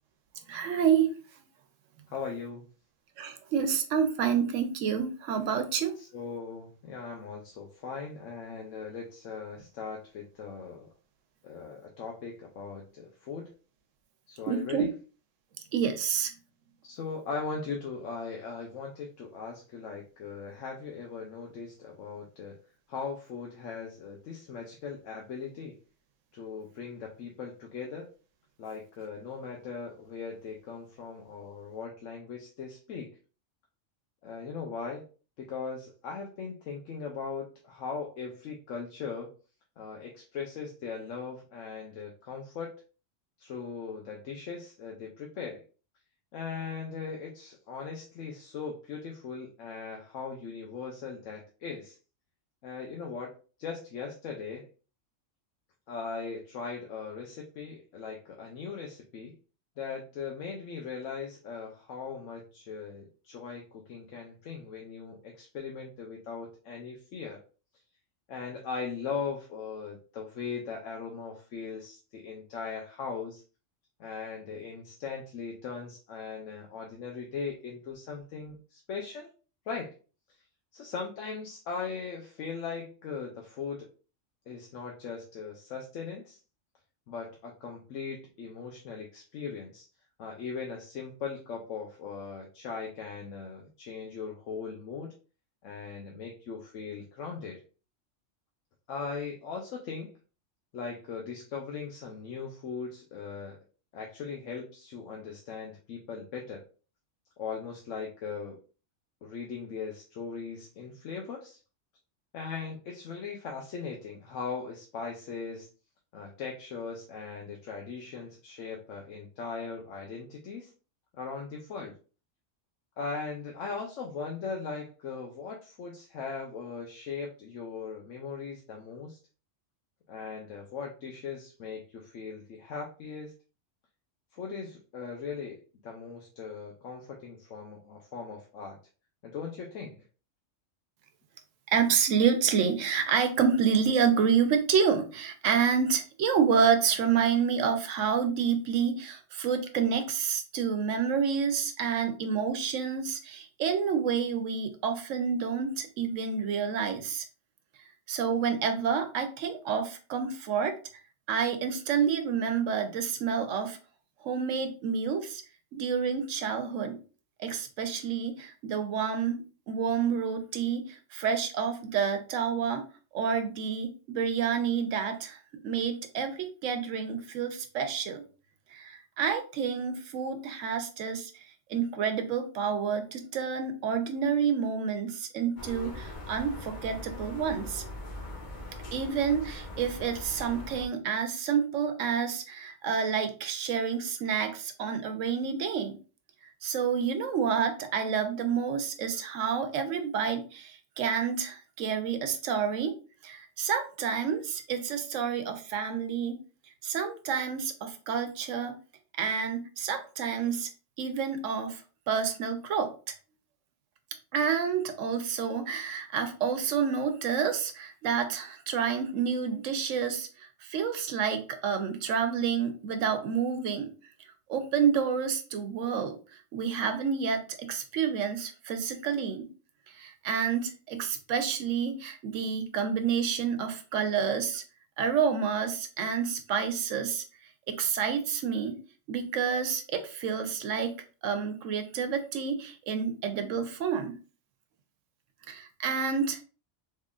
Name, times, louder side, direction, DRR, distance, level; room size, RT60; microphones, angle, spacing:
voice 1, 0.5-1.1 3.2-5.9 14.5-14.9 15.7-16.3 141.7-157.2 158.1-160.7 161.3-163.8 164.2-165.4 165.7-167.0 167.4-172.8 173.1-178.2 178.7-181.3 181.7-187.8 188.9-196.0 196.6-202.9 203.2-206.4 206.8-208.8 209.2-210.7 211.0-211.8 212.1-213.1 214.3-223.9 224.5-226.2 226.5-229.5 229.9-234.6 235.0-237.2 237.7-238.8 239.1-241.0 241.2-244.2 245.5-246.4, right 7 dB, 85° right, 7 dB, 1.0 m, -29 dB
voice 2, 2.1-2.6 6.0-10.9 11.4-13.5 14.3-14.9 16.9-22.6 22.9-25.8 26.3-28.1 28.6-33.2 34.2-35.0 35.4-39.3 39.8-42.7 43.4-45.6 46.3-52.0 52.6-53.3 53.6-54.7 55.9-59.3 59.8-67.4 68.3-73.4 74.0-79.3 79.7-79.9 80.7-83.9 84.5-86.4 87.1-89.8 90.2-95.1 95.6-97.6 98.9-100.1 100.7-103.6 103.9-106.6 107.4-108.6 109.2-111.6 112.3-115.7 116.1-120.7 121.1-121.9 123.0-129.2 130.1-133.3 134.3-135.6 135.8-138.8 139.2-140.0, left 5 dB, 85° left, 0 dB, 1.0 m, -39 dB
sound 1, 185.6-190.9, left 1 dB, 45° left, 0.9 m, -41 dB
3.7 x 3.2 x 2.4 m, 0.36 s
omnidirectional pair, 1.3 m